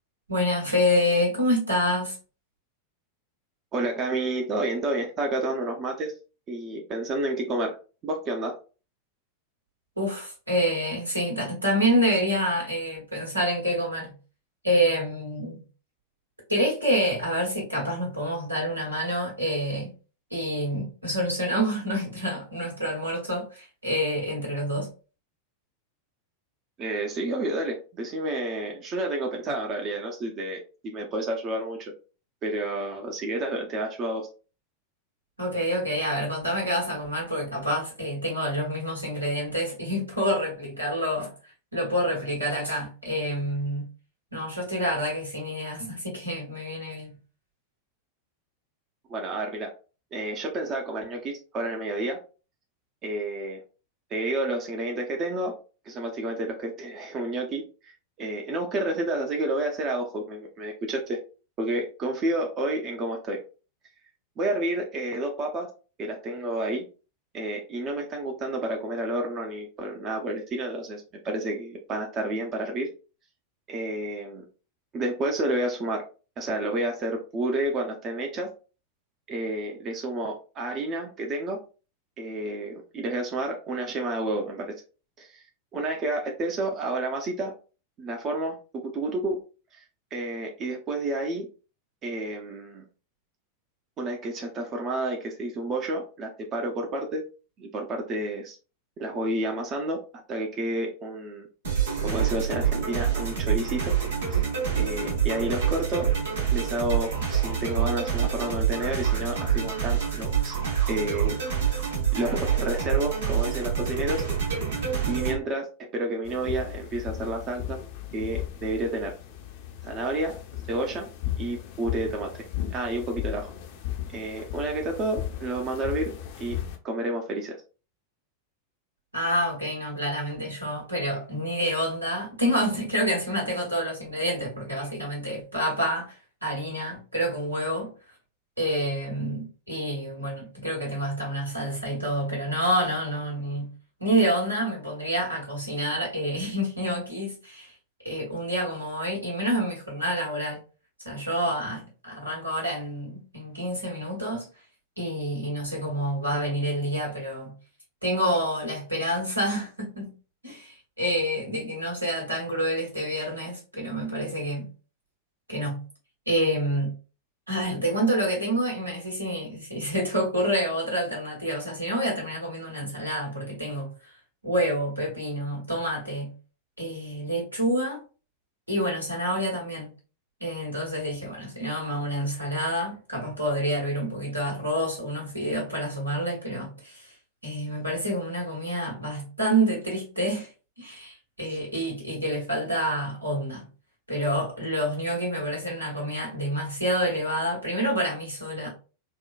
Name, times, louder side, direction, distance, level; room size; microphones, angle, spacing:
voice 1, 0.3-2.2 10.0-14.1 14.6-15.6 16.5-19.9 20.3-24.9 35.4-43.9 44.3-47.2 129.1-137.9 138.6-143.7 144.0-147.7 148.0-150.6 151.0-154.5 155.0-157.5 158.0-160.2 160.4-164.7 165.5-165.8 166.3-166.9 167.5-174.1 174.4-176.3 176.8-178.0 178.7-179.9 180.4-187.1 187.4-190.5 190.8-193.7 194.1-198.7, equal, 85° right, 1.3 m, -28 dB
voice 2, 3.7-6.1 6.5-7.8 8.0-8.5 26.8-31.9 32.4-34.3 49.1-49.7 50.1-52.2 53.0-53.6 54.1-55.6 55.9-57.9 58.2-61.2 61.6-63.4 64.4-65.7 66.0-66.9 67.3-72.9 73.7-74.5 74.9-76.1 76.4-78.5 79.3-81.6 82.2-84.8 85.2-85.4 85.7-87.5 88.0-89.4 89.7-89.8 90.1-91.5 92.0-92.8 94.0-97.2 97.6-98.6 99.0-100.0 100.3-101.5 102.0-104.0 104.3-104.4 104.7-106.1 106.5-110.6 110.9-111.3 112.1-114.2 115.1-117.8 118.1-119.2 119.8-120.4 120.7-121.1 121.4-122.3 122.7-123.5 124.1-126.1 126.4-126.6 126.8-127.6, right 1 dB, 30° right, 0.5 m, -30 dB
sound 1, 101.6-115.4, right 8 dB, 65° right, 1.2 m, -26 dB
sound 2, 116.2-126.8, left 11 dB, 50° left, 0.5 m, -36 dB
3.6 x 2.2 x 2.4 m
figure-of-eight pair, 90°, 0 cm